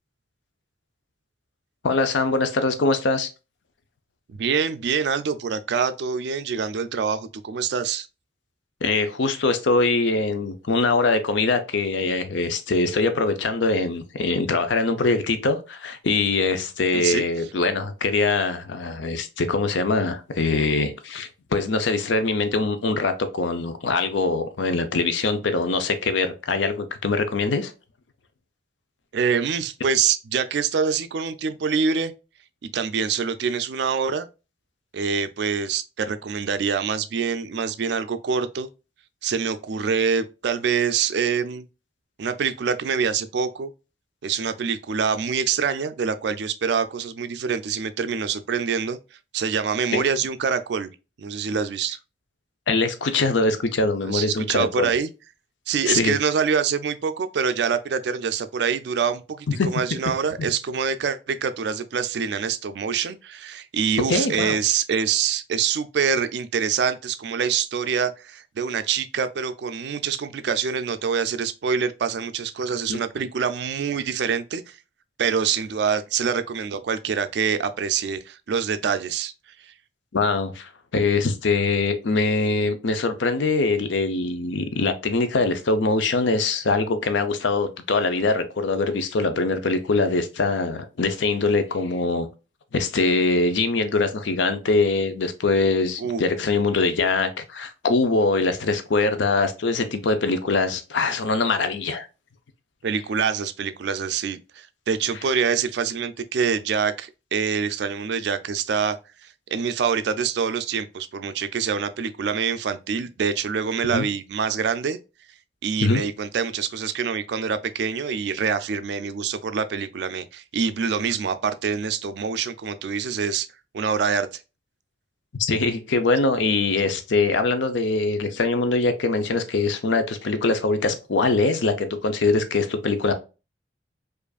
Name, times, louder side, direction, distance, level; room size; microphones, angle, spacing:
voice 1, 1.8-3.3 8.8-27.7 49.9-50.0 52.7-54.9 55.9-56.2 59.6-59.7 64.1-64.6 72.9-73.0 80.1-92.3 92.7-102.1 113.9-114.1 115.8-116.0 125.4-133.1, left 3 dB, 75° left, 0.6 m, -23 dB
voice 2, 4.3-8.1 16.9-17.2 29.1-32.1 32.6-34.3 34.9-38.7 39.2-41.6 42.2-43.7 44.2-49.0 49.3-50.9 51.2-52.0 54.1-55.1 55.7-74.8 75.2-79.3 96.0-96.2 102.8-109.0 109.5-115.0 115.6-123.5 123.7-124.4, right 6 dB, 60° right, 0.3 m, -25 dB
4.7 x 2.5 x 2.3 m
head